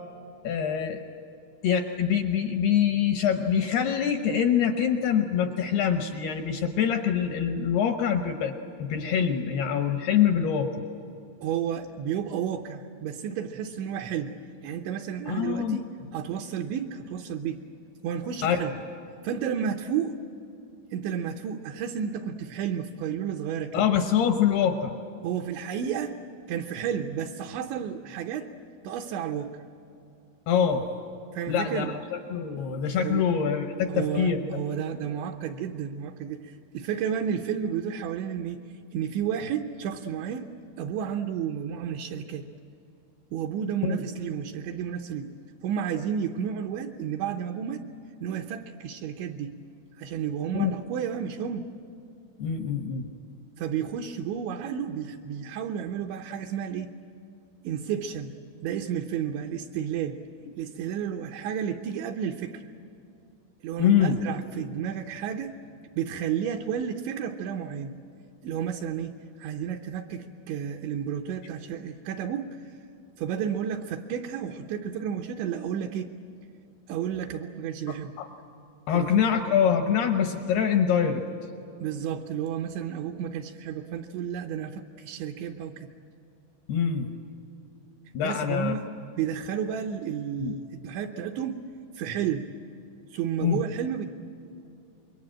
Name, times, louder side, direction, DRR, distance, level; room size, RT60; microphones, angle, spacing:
voice 1, 0.4-1.0 1.6-8.5 8.8-10.7 15.3-15.8 18.4-18.6 23.7-25.0 30.5-30.9 31.5-32.0 32.3-34.5 43.8-44.0 50.5-50.8 52.4-53.1 60.4-60.5 63.8-64.2 77.9-78.3 78.9-81.2 86.7-87.1 88.1-88.8 90.4-90.5 93.4-93.6, left 8 dB, 75° left, 5 dB, 2.4 m, -25 dB
voice 2, 11.4-14.3 14.6-15.9 16.1-17.6 18.0-18.7 19.2-20.1 20.9-23.8 25.2-26.1 26.5-28.5 28.8-29.5 31.3-31.9 33.0-33.2 33.9-38.6 38.9-40.5 40.8-42.5 43.3-45.3 45.6-47.8 48.2-49.6 50.0-51.7 53.6-56.9 57.6-58.3 58.6-60.2 60.6-62.6 63.6-65.5 65.9-67.9 68.4-72.8 73.2-76.1 76.9-78.1 78.9-79.1 81.8-85.9 88.2-88.8 89.2-91.6 91.9-92.5 93.1-94.1, right 8 dB, 75° right, 3 dB, 2.9 m, -32 dB
27.0 x 22.5 x 8.8 m, 2.7 s
omnidirectional pair, 5.9 m